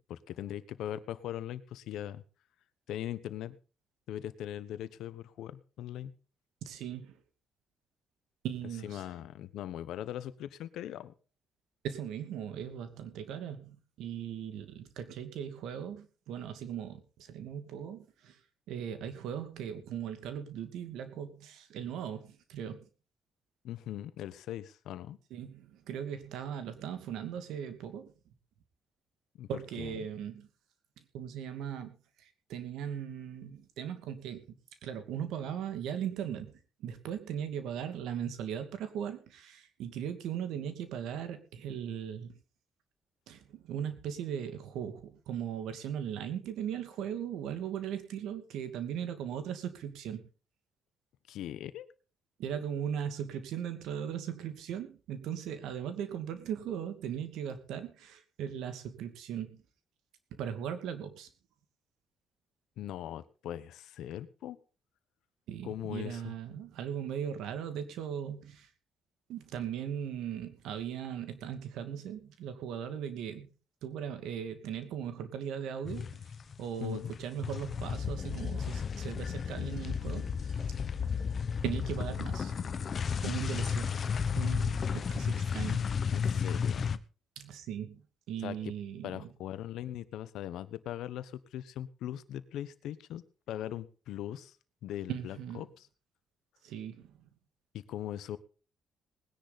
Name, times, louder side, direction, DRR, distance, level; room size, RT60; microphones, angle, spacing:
voice 1, 0.1-2.2 2.9-3.6 4.1-6.1 8.8-11.1 23.6-25.2 29.3-29.5 29.8-30.1 51.3-51.9 62.8-64.6 65.6-66.3 76.8-77.1 86.1-87.0 88.4-88.7 89.0-94.5 94.8-95.9 97.7-98.4, left 12 dB, 85° left, 15 dB, 1.1 m, -40 dB
voice 2, 6.6-7.2 8.4-9.1 11.8-18.4 18.7-22.8 25.3-28.1 29.5-30.5 31.1-34.6 34.8-42.3 43.3-50.2 52.4-59.6 60.3-61.3 65.5-68.7 69.3-73.5 73.8-76.2 76.6-80.6 81.6-82.8 83.2-83.9 84.4-85.8 87.4-88.0 88.3-89.3 95.1-95.6 96.6-97.1, right 9 dB, 85° right, 9 dB, 2.4 m, -38 dB
sound 1, 75.9-76.6 76.9-87.0, left 6 dB, 45° left, 1.0 m, -33 dB
19.5 x 10.5 x 4.2 m, 0.37 s
cardioid pair, 90°, 0 cm